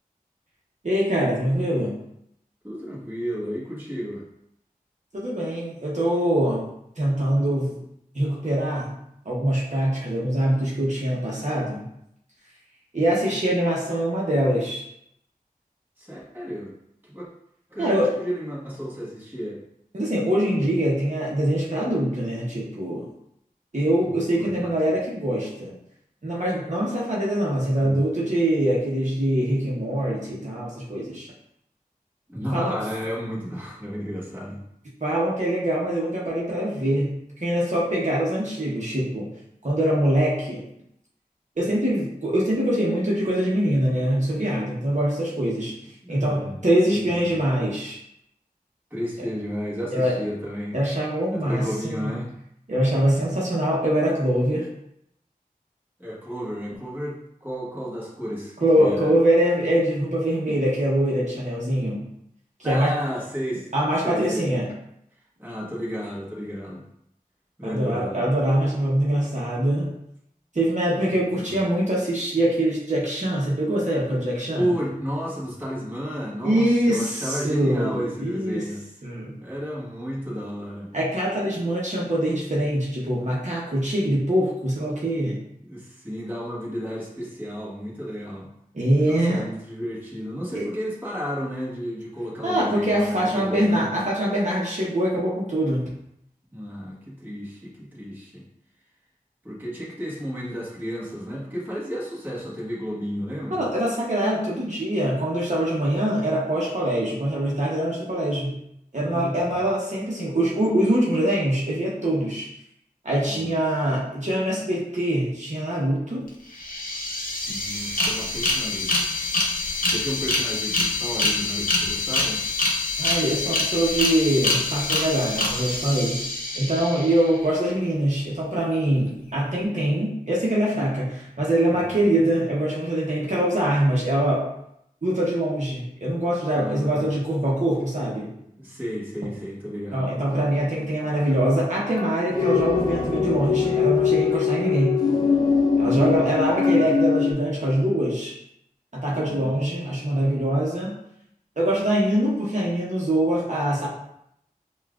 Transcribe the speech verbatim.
E aí, cara, tranquilo? Tudo tranquilo. E contigo? Tudo bem. Eu tô tentando recuperar algumas práticas, alguns hábitos que eu tinha no passado, e assistir animação é uma delas. Sério? Que Cara, bacana. Que tipo eu, de animação você assistia? assim, hoje em dia tem a- desenhos para adulto, né? Tipo, eu, eu sei que tem uma Uhum. galera que gosta. Não, mas não safadeza não, assim, pra adulto de aqueles de Rick and Morty e tal, essas coisas. Não, Falam, é muito da hora, muito engraçado. falam que é legal, mas eu nunca parei pra ver. Porque ainda só pegaram os antigos, tipo, quando eu era moleque. Eu sempre, eu sempre gostei muito de coisa de menina, né? Eu sou viado, então eu gosto dessas coisas. Então, Uhum. Três Espiãs Demais. Três espiãs demais. Eu Eu, assistia eu também. achava o Da Globinho, máximo. né? Eu achava sensacional. Eu era Clover. É Clover, né? Clover, qual, qual das cores que Clo- era? Clover é, é de roupa vermelha, que é a loira de Chanelzinho. Que é a mais, Ah, sei, a mais sei, sei. patricinha. Ah, tô ligado, tô ligado. Adorava, eu Lembrado. adorava, achava muito engraçada. Teve uma época que eu curtia Uhum. muito assistir aqueles Jack Chan. Você pegou essa época do Jack Chan? Pô, nossa, dos Talismã. Nossa, eu achava genial Isso! esse desenho. Isso! Era muito da hora. É, cada talismã tinha um poder diferente, tipo macaco, tigre, porco, sei lá o quê. Sim, dá uma habilidade especial, muito legal. Nossa, era É. muito divertido. Não sei por que eles pararam, né, de, de colocar o Ah, porque desenho a na, na Fátima Bernardes, Globinho. a Fátima Bernardes chegou e acabou com tudo. Ah, que triste, que triste. Porque tinha que ter esse momento das crianças, né? Porque fazia sucesso a T V Globinho, Mano, lembra? era sagrado todo dia. Quando eu estava de manhã, era pós-colégio. Quando eu estava de tarde, era antes do colégio. Era na, era na Uhum. ela sempre assim. Os, o- os últimos desenhos, eu via todos. Aí Nossa, tinha, tinha no S B T, tinha Naruto. sim, eu assistia bastante Naruto. Você tinha um personagem principal ali do Naruto que você gostava? Ai, eu sou uma pessoa de fácil agradar, né? Como eu te falei. Então, e eu gosto das meninas. Então, pra mim, a Tenten, eu sei que ela é fraca, mas ela é uma querida. Eu gosto muito da Tenten porque ela usa armas. Ela luta de longe. Eu não gosto de armas, eu gosto de corpo a corpo, sabe? Sei, sei, sei, tô Então, ligado. então pra mim, a Tenten é maravilhosa. A Temari, porque ela joga o vento bem de longe. Ela não chega a encostar em ninguém. Ela joga, ela abre aquele leque dela gigante com as duas, ataca de longe, acho maravilhosa. Eu gosto da Ino, porque a Ino zoa a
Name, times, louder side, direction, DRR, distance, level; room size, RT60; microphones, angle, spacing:
voice 1, 0.8-1.9 5.1-6.7 7.0-7.8 8.1-8.9 9.2-11.9 12.9-14.8 17.8-18.1 19.9-23.0 23.7-25.7 26.2-31.3 32.5-32.7 35.0-39.3 39.6-40.6 41.6-45.7 46.1-48.0 49.9-50.1 50.7-52.1 52.7-54.7 58.6-62.0 62.6-62.9 63.7-64.7 67.6-69.9 70.5-74.7 76.4-78.6 79.0-79.4 80.9-85.4 88.7-89.4 90.5-90.6 92.4-95.9 103.5-108.6 108.9-112.5 113.0-116.2 123.0-126.2 126.5-134.4 135.0-138.3 139.9-145.0 145.8-148.3 148.9-150.9 151.6-153.9, right 1 dB, 50° right, -5 dB, 0.9 m, -23 dB
voice 2, 2.6-4.3 16.0-16.7 17.1-17.3 17.7-19.6 24.4-24.7 27.8-28.0 32.3-34.6 46.0-46.6 46.9-47.4 48.9-50.8 51.3-52.3 56.0-59.2 62.6-63.7 64.0-64.5 65.4-66.8 67.6-68.3 71.1-71.6 74.5-78.8 79.4-80.9 85.7-88.5 89.1-94.0 96.5-98.5 99.4-103.6 109.0-109.6 113.3-113.6 117.3-119.1 119.8-122.4 131.7-132.1 136.5-137.1 138.6-140.1 145.7-146.2 149.1-149.6, equal, 15° right, -6 dB, 1.2 m, -32 dB
sound 1, 116.3-116.4 116.5-127.4, left 2 dB, 70° left, 0.8 m, -26 dB
sound 2, 140.3-140.6 141.3-141.4 141.6-141.7 142.0-147.3, left 6 dB, 25° left, 0.6 m, -22 dB
5.6 x 2.4 x 2.4 m, 0.76 s
wide cardioid pair, 55°, 15 cm